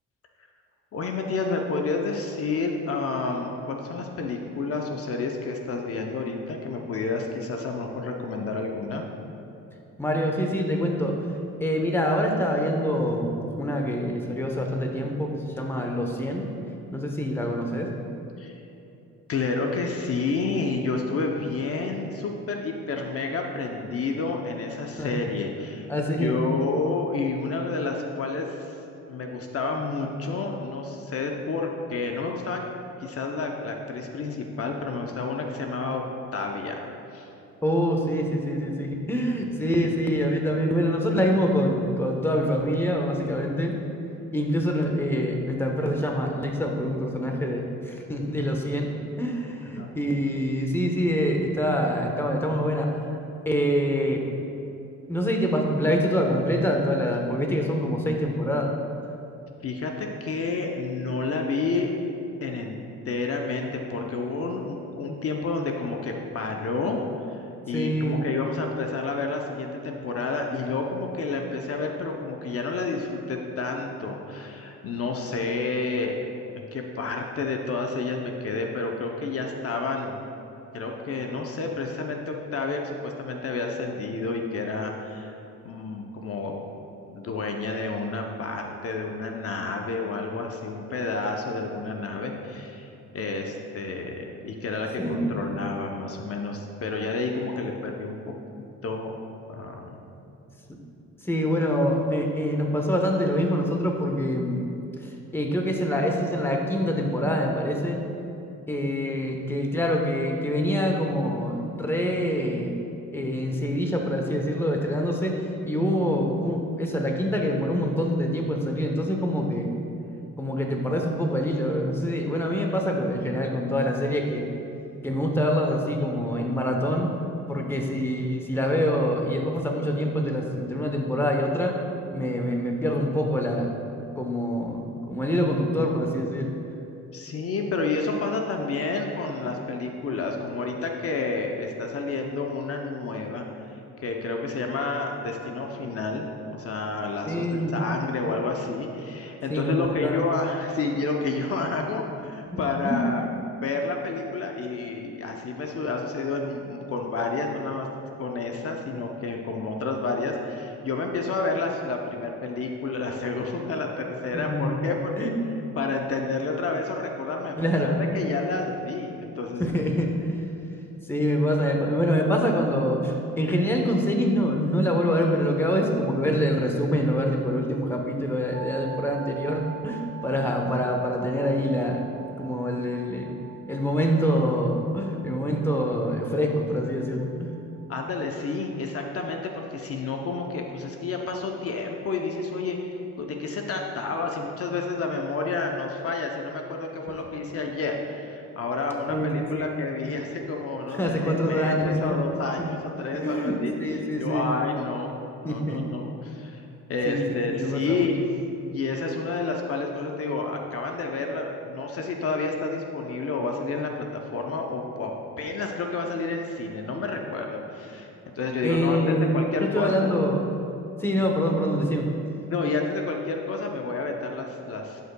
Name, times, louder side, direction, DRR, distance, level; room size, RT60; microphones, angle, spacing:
voice 1, 0.9-9.0 18.4-18.5 19.3-28.8 29.1-32.6 33.0-36.0 36.3-36.8 37.1-37.3 49.8-49.9 59.6-61.9 62.4-62.8 63.1-67.0 67.3-67.4 67.7-80.2 80.7-85.3 85.6-86.6 87.1-92.9 93.1-98.2 98.8-99.1 99.5-100.1 137.1-153.3 153.6-157.9 158.2-165.3 165.8-169.6 187.9-203.7 204.2-205.1 205.4-206.6 206.9-208.2 208.7-218.1 218.4-220.1 222.5-225.0, left 4 dB, 50° left, 2 dB, 0.6 m, -30 dB
voice 2, 10.0-11.2 11.6-16.5 16.9-17.9 25.0-25.1 25.9-26.3 37.6-43.7 44.3-52.9 53.5-54.2 55.1-58.7 67.7-68.2 95.0-95.3 101.2-104.7 105.0-108.0 108.7-112.8 113.1-119.7 120.4-124.5 125.0-127.1 127.5-131.7 132.1-133.7 134.2-136.5 147.3-147.7 149.5-150.2 152.5-153.0 164.3-165.4 167.6-167.9 169.6-170.4 171.1-182.0 182.3-183.3 183.7-187.5 199.1-199.7 201.0-202.2 203.1-204.5 205.4-205.8 207.0-208.1 218.6-219.3 219.6-220.5 221.0-222.1, equal, 10° left, 1 dB, 0.8 m, -25 dB
sound 1, 178.5-188.3, right 11 dB, 30° left, 1.0 m, -44 dB
11.5 x 5.5 x 2.2 m, 2.8 s
cardioid pair, 90°, 30 cm